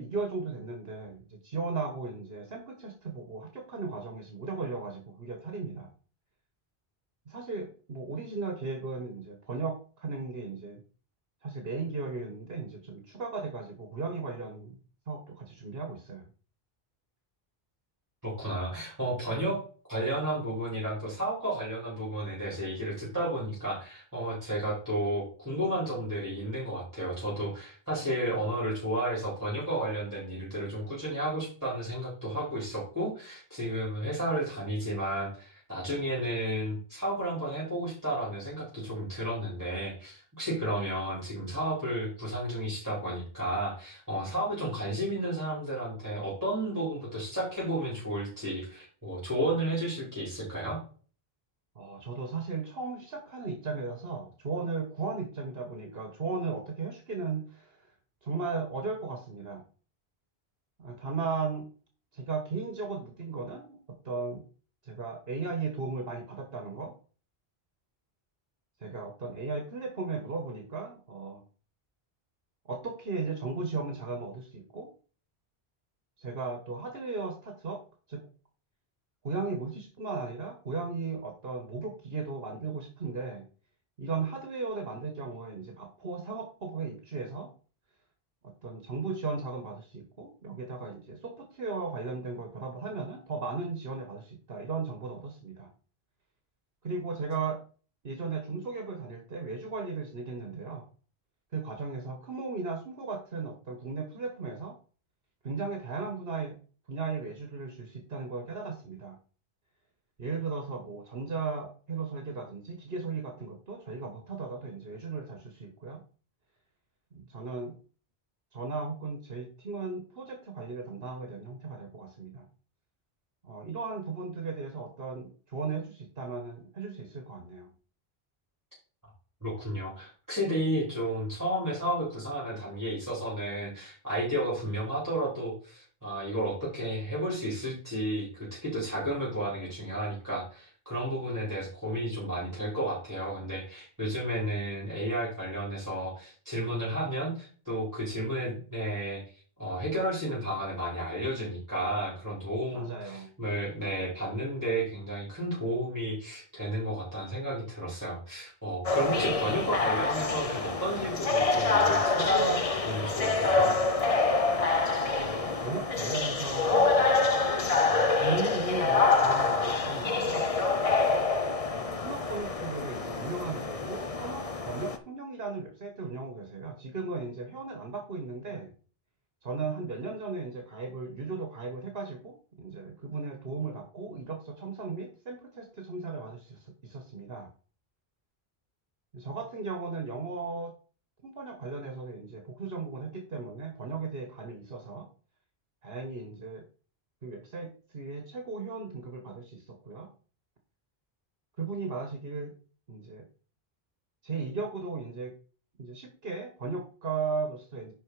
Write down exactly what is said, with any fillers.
이 개월 정도 됐는데 이제 지원하고 인제 샘플 테스트 보고 합격하는 과정이 지금 오래 걸려 가지고 그게 탈입니다. 사실 뭐 오리지널 계획은 인제 번역하는 게 인제 사실 메인 계획이었는데 인제 좀 추가가 돼 가지고 고양이 관련 사업도 같이 준비하고 있어요. 그렇구나. 어 번역 관련한 부분이랑 또 사업과 관련한 부분에 대해서 얘기를 듣다 보니까 어 제가 또 궁금한 점들이 있는 것 같아요. 저도 사실 언어를 좋아해서 번역과 관련된 일들을 좀 꾸준히 하고 싶다는 생각도 하고 있었고, 지금 회사를 다니지만 '나중에는 사업을 한번 해 보고 싶다.'라는 생각도 조금 들었는데, 혹시 그러면 지금 사업을 구상 중이시다 보니까 어 사업에 좀 관심 있는 사람들한테 어떤 부분부터 시작해 보면 좋을지 뭐 조언을 해 주실 게 있을까요? 어 저도 사실 처음 시작하는 입장이라서 조언을 구하는 입장이다 보니까 조언을 어떻게 해 주기는 정말 어려울 것 같습니다. 아 다만 제가 개인적으로 느낀 거는 어떤 제가 에이아이의 도움을 많이 받았다는 거. 제가 어떤 에이아이 플랫폼에 물어보니까 어 어떻게 이제 정부 지원금 자금을 얻을 수 있고, 제가 또 하드웨어 스타트업, 즉 고양이 물티슈뿐만 아니라 고양이 어떤 목욕 기계도 만들고 싶은데, 이런 하드웨어를 만들 경우에 인제 마포 상업허브에 입주해서 어떤 정부 지원 자금 받을 수 있고, 여기에다가 인제 소프트웨어와 관련된 걸 결합을 하면은 더 많은 지원을 받을 수 있다. 이런 정보를 얻었습니다. 그리고 제가 예전에 중소기업을 다닐 때 외주 관리를 진행했는데요. 그 과정에서 크몽이나 숨고 같은 어떤 국내 플랫폼에서 굉장히 다양한 분야의 분야의 외주를 줄 수 있다는 걸 깨달았습니다. 예를 들어서 뭐 전자회로 설계라든지 기계 설계 같은 것도 저희가 못하더라도 인제 외주를 다 줄 수 있고요. 음 저는 저나 혹은 저희 팀은 프로젝트 관리를 담당하게 되는 형태가 될 것 같습니다. 어 이러한 부분들에 대해서 어떤 조언을 해줄 수 있다면은 해줄 수 있을 것 같네요. 그렇군요. 확실히 좀 처음에 사업을 구상하는 단계에 있어서는 아이디어가 분명하더라도 아 이걸 어떻게 해볼 수 있을지, 그 특히 또 자금을 구하는 게 중요하니까 그런 부분에 대해서 고민이 좀 많이 될 것 같아요. 근데 요즘에는 에이아이 관련해서 질문을 하면 또 그 질문에 네 어 해결할 수 있는 방안을 많이 알려주니까 그런 맞아요. 도움을 네 받는 데 굉장히 큰 도움이 되는 것 같다는 생각이 들었어요. 어 그럼 혹시 번역과 관련해서는 어떤 식으로 좀 일을 찾아보면 좋을까요? 번역 관련해서 국내에 제가 알기로는 어 현업 번역분들이 인제 운영하는 데고, 현업번역혁명이라는 웹사이트를 운영하고 계세요. 지금은 인제 회원을 안 받고 있는데, 저는 한 몇 년 전에 인제 가입을 유료로 가입을 해 가지고 인제 그분의 도움을 받고 이력서 첨삭 및 샘플 테스트 첨삭을 받을 수 있었 있었습니다. 저 같은 경우는 영어 통번역 관련해서도 인제 복수 전공을 했기 때문에 번역에 대해 감이 있어서 다행히 인제 그 웹사이트의 최고 회원 등급을 받을 수 있었고요. 그분이 말하시기를 인제 제 이력으로 인제 인제 쉽게 번역가로서 인제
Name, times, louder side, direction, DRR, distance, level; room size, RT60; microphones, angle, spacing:
voice 1, 0.0-5.9 7.3-10.8 11.4-14.8 15.1-16.3 51.7-57.9 58.2-59.6 60.8-61.7 62.1-64.4 64.8-66.9 68.8-71.4 72.6-74.9 76.2-77.8 78.1-78.3 79.2-83.4 84.0-87.5 88.4-95.7 96.8-97.6 98.0-100.9 101.5-104.8 105.4-106.6 106.9-109.2 110.2-116.0 117.1-117.8 118.5-122.5 123.4-127.7 152.7-153.3 159.1-159.5 165.2-167.3 167.8-170.6 171.8-178.7 179.4-187.5 189.1-190.7 191.2-195.1 195.8-196.6 197.2-200.1 201.6-202.5 202.9-203.3 204.2-205.3 205.8-207.9, right 4 dB, 70° right, 4 dB, 1.6 m, -36 dB
voice 2, 18.2-19.6 19.9-50.8 129.4-149.2 149.6-163.8, right 1 dB, 20° right, -7 dB, 4.6 m, -32 dB
sound 1, 158.8-175.0, left 4 dB, 40° left, 0.8 m, -26 dB
11.0 x 4.3 x 4.8 m, 0.40 s
omnidirectional pair, 1.0 m